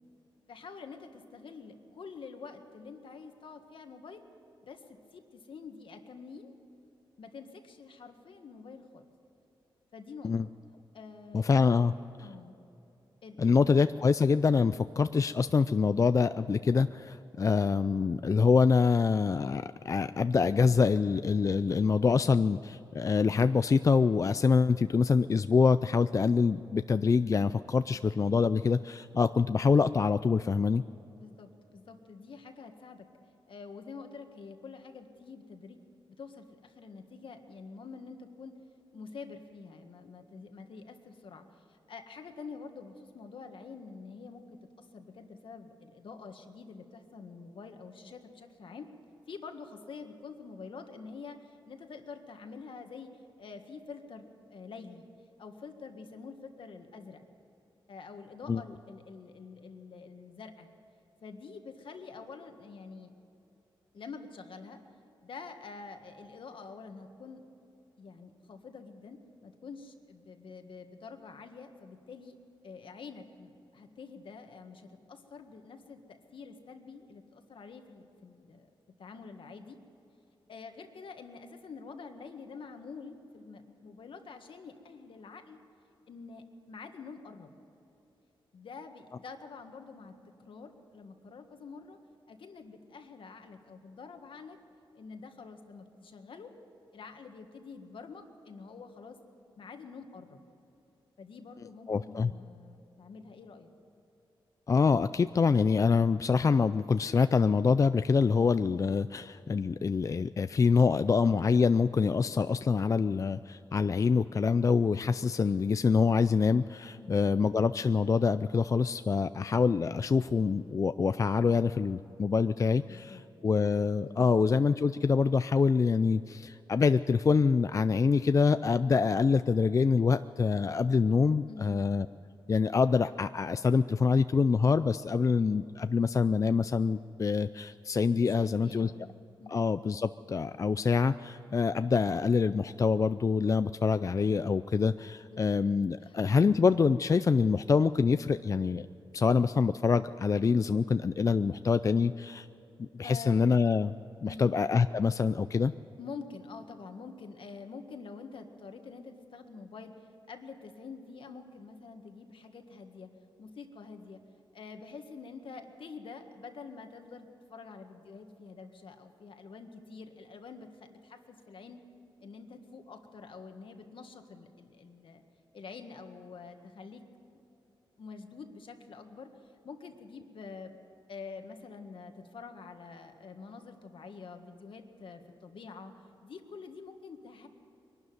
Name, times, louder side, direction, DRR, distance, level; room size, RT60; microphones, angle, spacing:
voice 1, 0.5-4.2 4.6-6.5 7.2-9.1 9.9-10.3 10.9-11.7 12.2-12.5 13.2-13.6 27.8-28.1 31.2-33.1 33.5-35.8 36.2-38.6 38.9-48.9 49.3-55.1 55.4-57.2 57.9-60.7 61.2-63.1 63.9-64.8 65.2-67.4 68.0-72.3 72.6-78.7 79.0-79.8 80.5-85.6 86.1-87.5 88.5-92.0 92.3-94.6 95.0-96.5 96.9-99.2 99.6-100.4 101.2-103.7 117.0-117.4 122.8-123.2 124.0-124.5 131.5-131.8 138.1-139.6 145.3-145.4 146.0-146.2 153.0-153.4 154.3-154.5 156.0-163.1 163.4-164.2 164.5-171.8 172.2-175.2 175.5-177.0 178.0-180.7 181.1-185.9 186.2-187.5, left 5 dB, 70° left, 6 dB, 1.7 m, -47 dB
voice 2, 11.3-11.9 12.2-12.3 13.4-30.8 58.5-58.6 101.9-102.3 104.7-132.1 132.5-138.9 139.5-148.9 149.1-152.5 152.8-153.9 154.2-155.7, left 5 dB, 35° left, 12 dB, 0.4 m, -25 dB
22.5 x 12.0 x 9.5 m, 2.9 s
wide cardioid pair, 100°, 9 cm